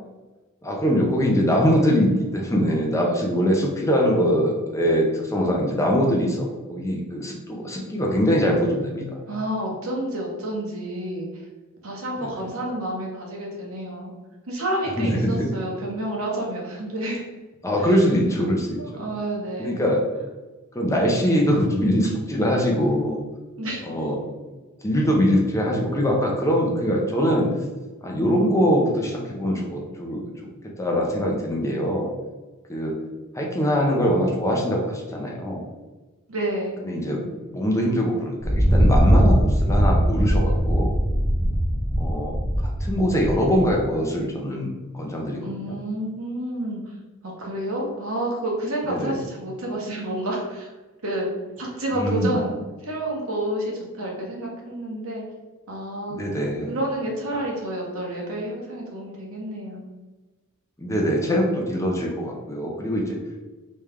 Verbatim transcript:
아 그럼요. 거기 이제 나무들이 있기 때문에 나 지 원래 숲이라는 거의 특성상 이제 나무들이 있어 거기 그 습도 습기가 굉장히 잘 보존됩니다. 어쩐지, 어쩐지 다시 한번 네네. 감사하는 마음을 가지게 되네요. 근데 사람이 꽤 네네네. 있었어요, 변명을 하자면. 네. 아 그럴 수도 있죠, 그럴 수 있죠. 아 네. 그러니까 그런 날씨도 좀 일찌감치를 하시고 네. 어 일도 미리미리 하시고 그리고 아까 그런 그러니까 저는 '아 요런 거부터 시작해 보면 좋 좋 좋겠다.'라는 생각이 드는 게요. 그 하이킹하는 걸 워낙 좋아하신다고 하셨잖아요. 네. 근데 인제 몸도 힘들고 그러니까 일단 만만한 코스를 하나 고르셔 갖고 어 같은 곳에 여러 번 갈 것을 저는 권장드리거든요. 음. 아 그래요? 아 그 그 생각 사실 네네. 잘 못 해 봤어요. 뭔가 그 '작지만 도전 음. 새로운 곳이 좋다.' 이렇게 생각했는데 아 네네. 그러는 게 차라리 저의 어떤 레벨 향상에 도움이 되겠네요. 네네. 체력도 길러질 것 같고요. 그리고 이제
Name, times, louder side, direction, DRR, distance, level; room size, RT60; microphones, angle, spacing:
voice 1, 0.6-9.2 12.2-12.3 15.0-15.5 17.6-19.1 19.6-20.0 20.7-23.2 23.8-24.2 24.8-27.5 28.0-30.2 30.8-32.1 32.7-33.0 33.3-35.6 36.8-40.9 42.0-42.3 42.8-44.7 44.9-45.8 48.8-49.2 51.9-52.4 56.1-56.7 60.8-63.2, equal, 15° left, -1 dB, 0.6 m, -23 dB
voice 2, 9.3-11.3 11.8-14.1 14.5-17.2 17.8-18.0 18.8-19.8 23.6-23.8 36.3-36.7 45.4-46.9 47.2-50.7 51.0-51.3 51.6-55.2 55.7-56.3 56.6-59.8, right 1 dB, 70° right, -2 dB, 1.1 m, -29 dB
Thunder, 38.4-43.9, equal, 20° right, 0.8 m, -20 dB
3.4 x 3.2 x 3.5 m, 1.2 s
head